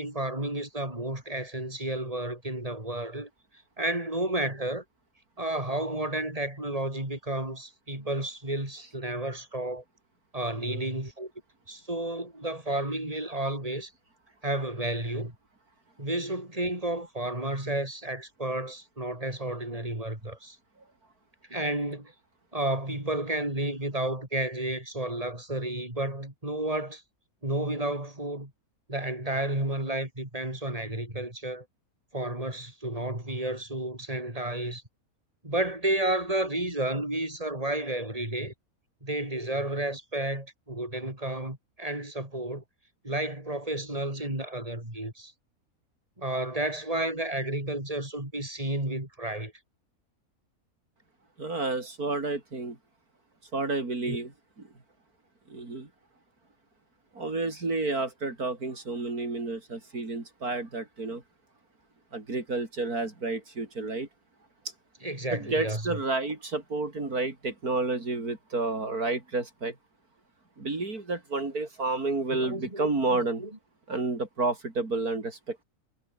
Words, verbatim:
farming is the most essential work in the world, and no matter uh, how modern technology becomes, people will s- never stop uh, needing food. So the farming will always have a value. We should think of farmers as experts, not as ordinary workers. And uh, people can live without gadgets or luxury, but know what? No without food. The entire human life depends on agriculture. Farmers do not wear suits and ties, but they are the reason we survive every day. They deserve respect, good income, and support like professionals in the other fields. Uh, that's why the agriculture should be seen with pride. Uh, that's what I think. That's what I believe. Mhm. Obviously, after talking so many minutes, I feel inspired that you know agriculture has bright future, right? It Exactly, gets the Yasin. right support and right technology with uh, right respect. Believe that one day farming will become modern and profitable and respected.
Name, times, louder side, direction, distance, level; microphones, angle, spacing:
voice 1, 0.0-3.3 3.8-4.8 5.4-9.8 10.3-11.3 11.7-13.9 14.4-15.3 16.0-20.6 21.5-22.1 22.5-27.0 27.4-28.5 28.9-31.7 32.1-34.8 35.4-38.5 39.0-42.6 43.0-45.3 46.2-49.5 54.1-54.2 65.0-66.0 72.3-73.5, right 1 dB, 25° right, 5.9 m, -31 dB
voice 2, 51.4-52.8 53.5-54.3 55.5-55.9 57.1-61.2 62.1-64.1 65.3-69.7 70.6-73.4 73.9-75.6, right 3 dB, 80° right, 4.8 m, -30 dB
omnidirectional pair, 1.6 m